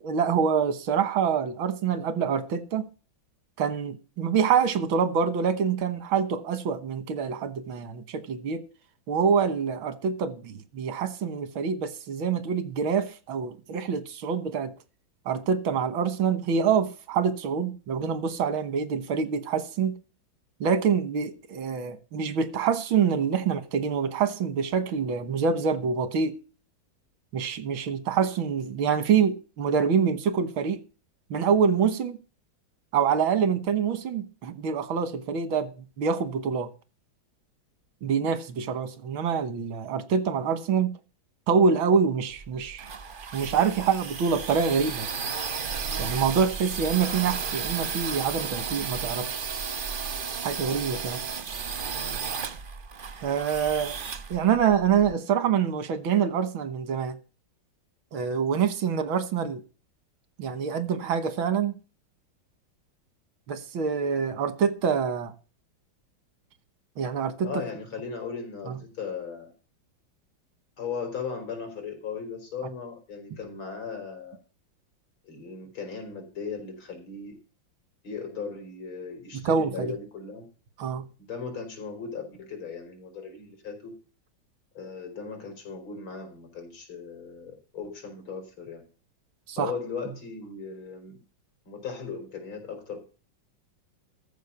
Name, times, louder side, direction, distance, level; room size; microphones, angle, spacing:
voice 1, 0.0-2.9 3.6-8.6 9.1-14.7 15.3-19.9 20.6-26.3 27.3-30.8 31.3-32.2 32.9-35.7 36.0-36.7 38.0-40.9 41.5-42.9 43.3-45.1 46.0-49.4 50.4-51.2 53.2-54.0 54.3-57.2 58.1-59.6 60.4-61.8 63.5-65.3 67.0-67.5 68.7-68.8 79.4-79.9 80.8-81.0 89.5-89.7, right 6 dB, 90° right, 2.1 m, -26 dB
sound 1, 42.4-55.1, right 6 dB, 50° right, 0.6 m, -33 dB
voice 2, 67.4-69.5 70.8-74.4 75.2-77.3 78.0-80.4 81.2-83.9 84.7-88.8 89.6-91.2 91.7-93.0, left 5 dB, 90° left, 4.7 m, -37 dB
14.0 x 5.2 x 8.1 m
omnidirectional pair, 2.1 m